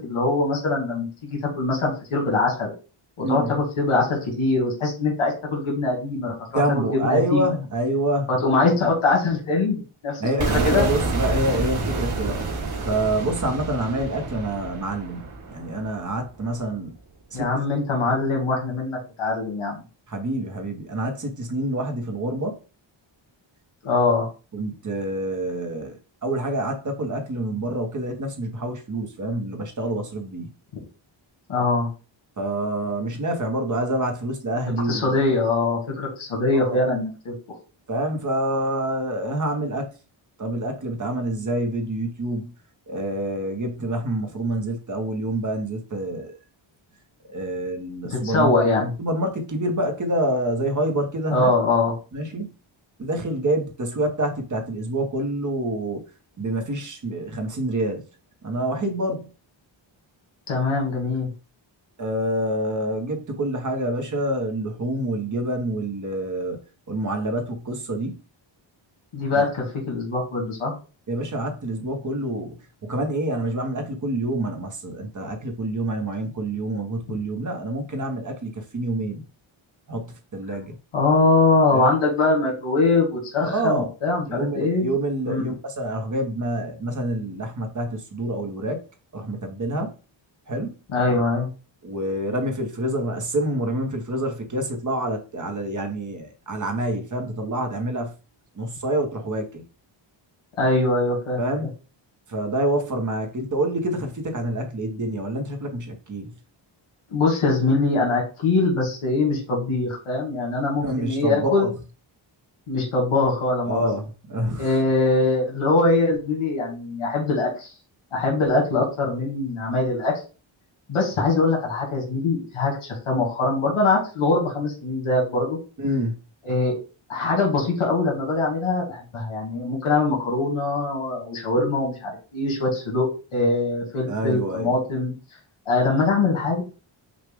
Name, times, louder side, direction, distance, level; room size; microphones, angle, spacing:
voice 1, 0.0-2.7 3.2-7.5 8.3-10.2 10.5-10.9 17.3-19.8 23.8-24.3 31.5-31.9 34.9-37.3 48.0-48.9 51.3-51.9 60.5-61.3 69.1-70.7 80.9-84.9 85.2-85.6 90.9-91.5 100.6-101.4 107.1-111.7 112.7-113.9 114.6-117.7 118.1-120.1 120.9-125.6 126.4-126.8 127.1-135.1 135.7-136.6, left 3 dB, 85° left, 1.9 m, -22 dB
voice 2, 6.5-8.3 10.2-12.4 12.8-16.9 17.3-17.5 20.1-22.6 24.5-30.5 32.4-35.3 36.5-36.8 37.9-39.9 40.4-42.5 42.9-46.3 47.3-48.5 49.0-51.5 52.1-52.5 53.0-56.0 56.4-58.0 58.4-59.3 62.0-66.6 66.9-68.2 69.3-69.5 71.1-72.5 72.8-79.2 79.9-80.7 81.7-81.9 83.4-83.9 84.3-88.8 89.1-89.9 90.5-90.7 91.8-98.1 98.6-99.6 101.4-101.7 102.3-106.3 110.8-111.7 113.7-114.7 125.8-126.1 134.1-134.7, right 1 dB, 40° right, 1.0 m, -27 dB
sound 1, 10.4-16.3, right 3 dB, 85° right, 2.5 m, -28 dB
6.0 x 2.4 x 3.6 m
wide cardioid pair, 170°, 49 cm